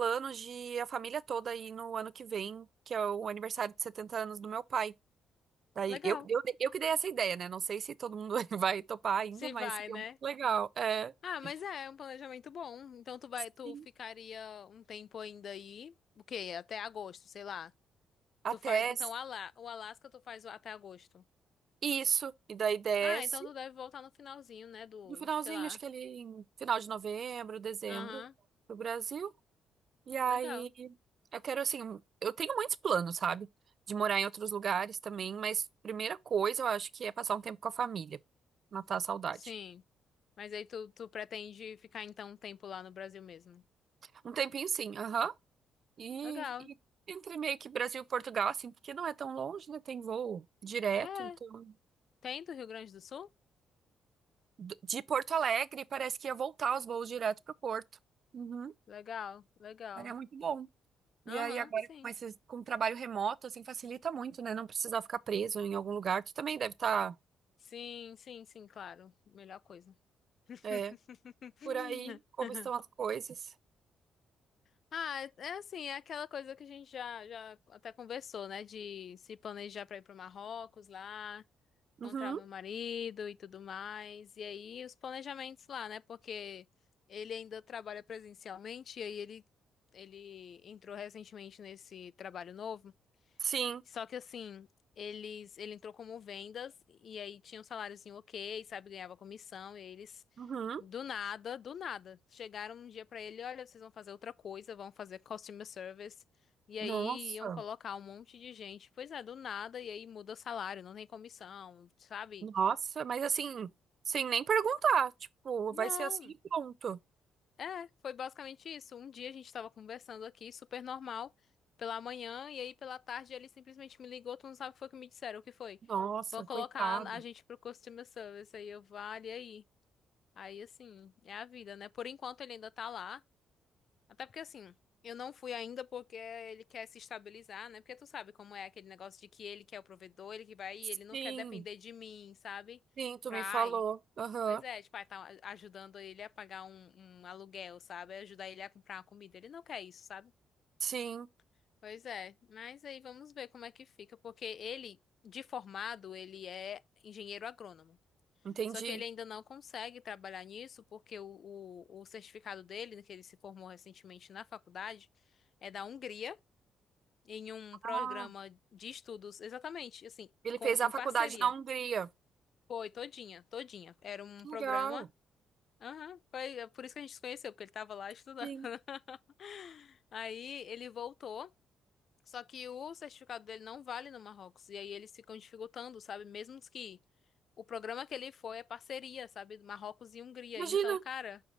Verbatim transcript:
planos de a família toda ir no ano que vem, que é o aniversário de setenta anos do meu pai. Daí eu, Legal. eu, eu que dei essa ideia, né? Não sei se todo mundo vai topar ainda, Se mas vai, seria muito né? legal. É. Ah, mas é, é um planejamento bom. Então tu vai, tu Sim. ficaria um tempo ainda aí, o quê? Até agosto, sei lá. Tu faz Até então Ala- o Alasca, tu faz até agosto. isso, e daí Ah, então desce. tu deve voltar no finalzinho, né, No do, sei finalzinho, acho lá. que ali em final de novembro, dezembro, Aham, pro Brasil. E legal. aí, eu quero assim, eu tenho muitos planos, sabe? De morar em outros lugares também, mas primeira coisa eu acho que é passar um tempo com a família, matar a saudade. Sim. Mas aí tu, tu pretende ficar então um tempo lá no Brasil mesmo. Um tempinho sim, aham. E, Legal. e entre meio que Brasil e Portugal, assim, porque não é tão longe, né? Tem voo direto, É. então. Tem do Rio Grande do Sul? D- De Porto Alegre, parece que ia voltar os voos direto pro Porto. Uhum. Legal, legal. Era muito bom. E aí, Aham, agora, com sim. esse, com o trabalho remoto, assim, facilita muito, né? Não precisar ficar preso em algum lugar. Tu também deve estar, Sim, sim, sim, claro. Melhor coisa. é, por aí, como estão as coisas. Ah, é é assim, é aquela coisa que a gente já, já até conversou, né? De se planejar pra ir pro Marrocos lá, encontrar Uhum. meu marido e tudo mais. E aí os planejamentos lá, né? Porque ele ainda trabalha presencialmente e aí ele, ele entrou recentemente nesse trabalho novo. Sim. Só que assim, eles, ele entrou como vendas e aí tinha um saláriozinho ok, sabe? Ganhava comissão e aí eles Uhum. do nada, do nada. Chegaram um dia pra ele, olha, vocês vão fazer outra coisa, vão fazer customer service. E aí iam Nossa. colocar um monte de gente. Pois é, do nada, e aí muda o salário, não tem comissão, sabe? Nossa, mas assim, sem nem perguntar. Tipo, vai ser assim Não. e pronto. É, foi basicamente isso. Um dia a gente tava conversando aqui, super normal, pela manhã, e aí pela tarde ele simplesmente me ligou, tu não sabe o que foi que me disseram, o que foi? Vão Nossa, colocar a coitado. gente pro customer service. Aí eu, vale, e aí? Aí, assim, é a vida, né? Por enquanto ele ainda tá lá. Até porque, assim, eu não fui ainda porque ele quer se estabilizar, né? Porque tu sabe como é aquele negócio de que ele quer o provedor, ele que vai ir, ele não quer Sim, depender de mim, sabe? sim, tu me Pra, ai, falou. pois Aham. é, tipo, ai, tá ajudando ele a pagar um, um aluguel, sabe? Ajudar ele a comprar uma comida. Ele não quer isso, sabe? Sim. Pois é, mas aí vamos ver como é que fica, porque ele, de formado, ele é engenheiro agrônomo. Só que ele Entendi. ainda não consegue trabalhar nisso porque o, o, o certificado dele, que ele se formou recentemente na faculdade, é da Hungria, em um Ah, programa de estudos, exatamente, assim, ele com, fez a em faculdade na parceria. Hungria. Foi todinha, todinha. Era um Que programa. legal. Aham, foi é por isso que a gente se conheceu, porque ele tava lá estudando. Sim. Aí ele voltou. Só que o certificado dele não vale no Marrocos. E aí eles ficam dificultando, sabe? Mesmo que o programa que ele foi é parceria, sabe? Marrocos e Hungria. Então, Imagina. cara.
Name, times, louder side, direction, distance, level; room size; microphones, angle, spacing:
voice 1, 0.0-4.9 5.8-11.1 18.4-18.9 21.8-23.2 25.2-28.2 28.7-29.3 30.1-30.9 31.3-33.5 33.9-38.2 38.7-39.4 44.2-45.3 46.0-46.4 47.1-51.6 54.6-57.3 57.6-57.8 58.3-58.7 60.0-60.7 61.3-67.1 70.6-70.9 71.6-73.3 82.0-82.4 93.4-93.8 100.4-100.8 106.8-107.6 112.4-113.7 114.1-115.1 115.4-116.1 116.5-117.0 125.9-126.2 126.5-127.1 141.1-141.6 143.0-144.6 150.8-151.3 158.4-159.0 167.8-168.3 170.4-172.1 174.4-175.1 178.4-178.7 190.6-191.0, right 7 dB, 50° right, 0.4 m, -34 dB
voice 2, 5.9-6.3 9.4-10.2 11.2-17.7 18.5-21.2 23.0-25.8 27.9-28.3 30.3-30.7 39.5-39.8 40.4-43.6 46.2-46.7 51.0-51.4 52.2-53.3 58.9-60.1 61.3-62.1 67.6-69.9 70.5-70.8 71.1-72.7 74.9-81.4 82.0-86.7 87.1-89.4 89.9-92.9 93.9-94.7 95.0-100.2 100.8-106.2 106.7-112.5 115.7-116.3 117.6-121.3 121.8-125.8 126.3-129.6 130.4-133.2 134.2-134.7 135.0-142.8 143.3-143.8 144.4-150.3 151.8-155.0 155.2-158.0 158.7-165.1 165.6-166.4 167.3-170.3 170.6-171.5 172.7-175.0 175.8-181.5 182.3-187.0 187.6-191.4, left 8 dB, 55° left, 0.3 m, -44 dB
6.4 x 4.6 x 4.0 m
cardioid pair, 90°, 0 cm